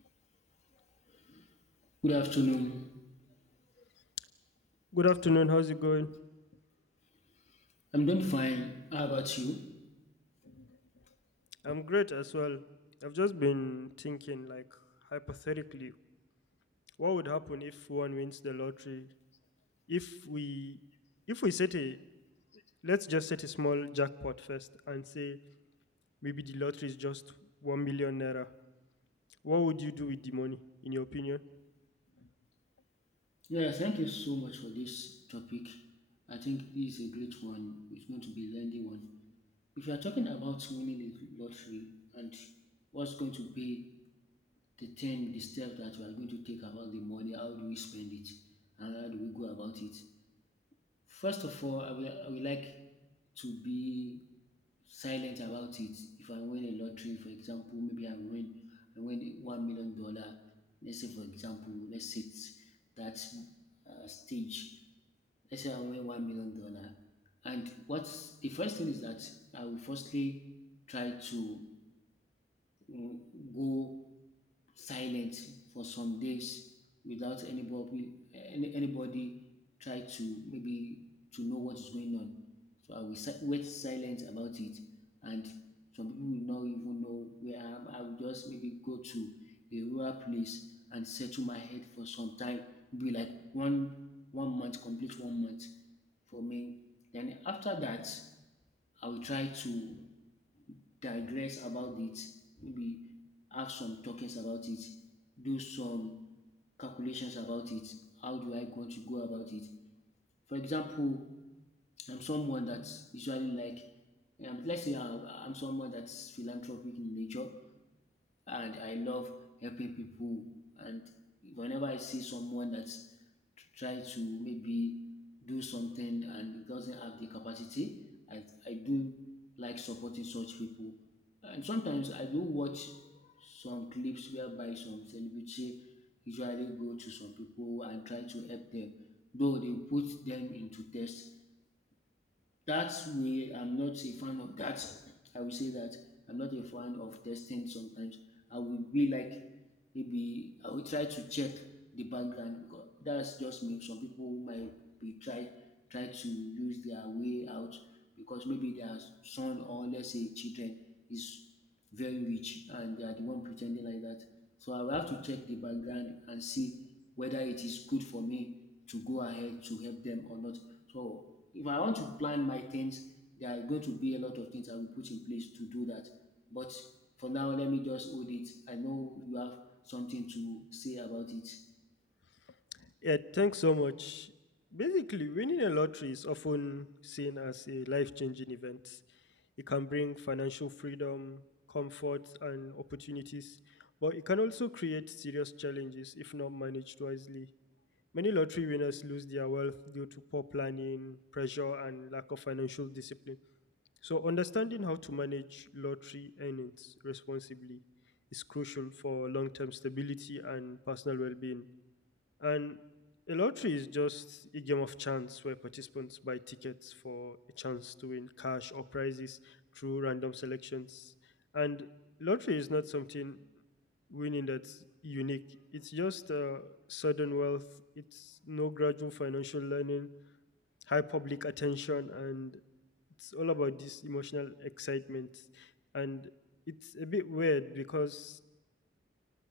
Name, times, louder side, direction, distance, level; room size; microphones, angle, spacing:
voice 1, 1.1-1.5 2.0-2.9 7.9-9.8 33.5-35.8 36.3-39.1 39.8-42.5 42.9-44.0 44.8-48.4 48.8-50.0 51.1-52.8 53.4-54.3 54.9-60.4 60.8-62.6 63.0-63.5 63.9-64.8 65.5-67.0 67.4-70.5 70.9-71.7 72.9-74.1 74.8-76.7 77.0-79.5 79.8-82.4 82.9-84.9 85.2-85.6 85.9-89.4 89.7-94.0 94.3-95.7 96.3-96.9 97.1-98.3 99.0-100.1 100.7-103.1 103.5-105.0 105.4-106.3 106.8-109.8 110.5-111.3 112.0-113.9 114.4-117.6 118.5-121.1 121.4-123.1 123.6-129.2 129.6-131.0 131.4-135.9 136.3-139.0 139.3-141.3 142.7-149.4 149.9-151.7 151.9-155.6 155.9-157.8 158.3-160.8 161.1-161.4 161.9-164.3 164.6-166.8 167.2-168.5 168.9-170.6 170.9-171.3 171.5-173.1 173.4-176.1 176.5-176.9 177.2-181.7, left 1 dB, 40° left, 1.6 m, -39 dB
voice 2, 4.9-6.1 10.6-10.7 11.6-12.6 13.0-14.6 15.1-15.9 17.0-19.1 19.9-20.8 21.3-22.0 22.8-25.4 26.2-27.2 27.6-28.5 29.4-31.4 183.0-184.3 184.7-189.0 189.7-191.4 191.7-193.5 194.0-197.5 198.1-200.1 200.3-203.4 204.0-207.8 208.3-211.7 212.4-212.8 213.3-219.4 219.8-221.1 221.5-221.9 222.2-223.4 224.1-224.8 225.0-225.4 225.7-227.6 228.0-230.1 230.9-232.6 233.2-235.3 235.6-235.7 235.9-236.2 236.7-238.4, left 3 dB, 80° left, 0.8 m, -34 dB
29.5 x 18.0 x 7.9 m
head